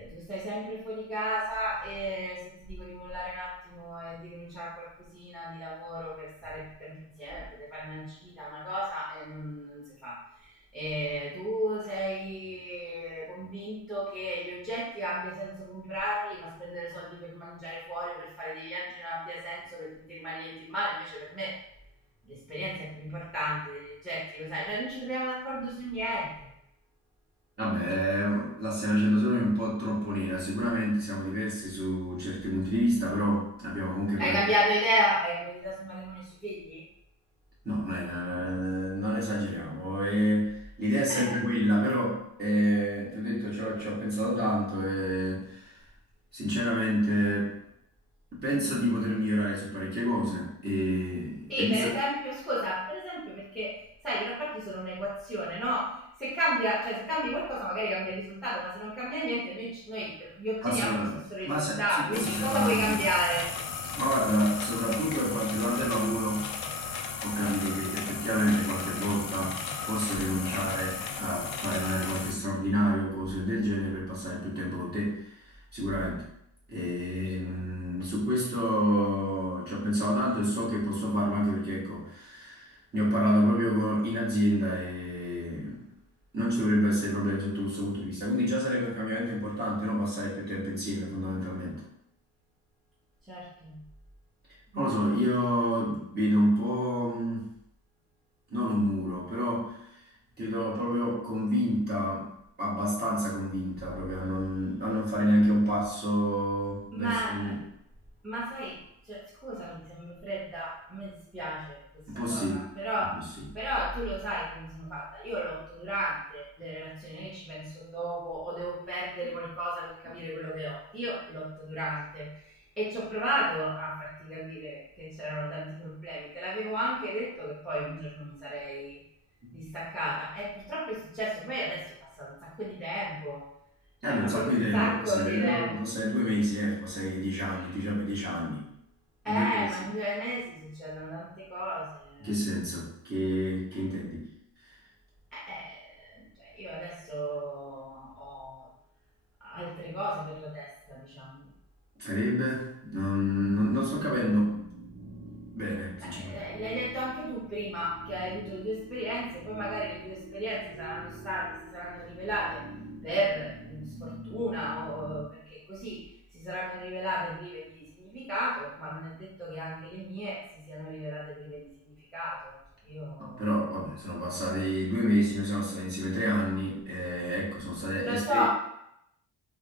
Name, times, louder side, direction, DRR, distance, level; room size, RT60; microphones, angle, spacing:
voice 1, 0.0-10.2 10.7-21.6 22.3-26.5 34.2-36.8 41.1-41.4 51.5-53.8 54.0-63.5 77.2-77.3 93.3-93.8 106.9-107.6 108.2-108.8 109.1-113.2 113.5-129.0 129.5-133.4 134.0-135.7 137.5-137.6 139.2-142.3 145.3-148.7 149.4-151.4 156.0-162.6 163.0-166.1 166.3-172.6 172.8-173.4 178.0-178.5, equal, ahead, -10 dB, 1.0 m, -34 dB
voice 2, 27.6-34.4 37.6-45.7 46.3-47.5 48.3-51.9 60.6-61.2 61.4-63.0 63.9-66.5 67.2-69.6 69.8-75.3 75.7-76.3 76.7-85.8 86.3-91.8 94.7-97.5 98.5-99.8 100.4-102.3 102.6-107.6 112.1-112.7 113.1-113.5 119.2-119.3 129.4-129.5 134.0-138.7 139.3-139.7 142.2-144.3 152.0-154.6 155.5-156.4 173.2-178.5, equal, 20° right, -8 dB, 1.4 m, -29 dB
sound 1, 62.1-72.3, left 6 dB, 80° left, 0.6 m, -36 dB
sound 2, 153.3-165.3, right 1 dB, 75° right, 0.7 m, -45 dB
3.5 x 2.2 x 3.3 m, 0.75 s
wide cardioid pair, 140°, 45 cm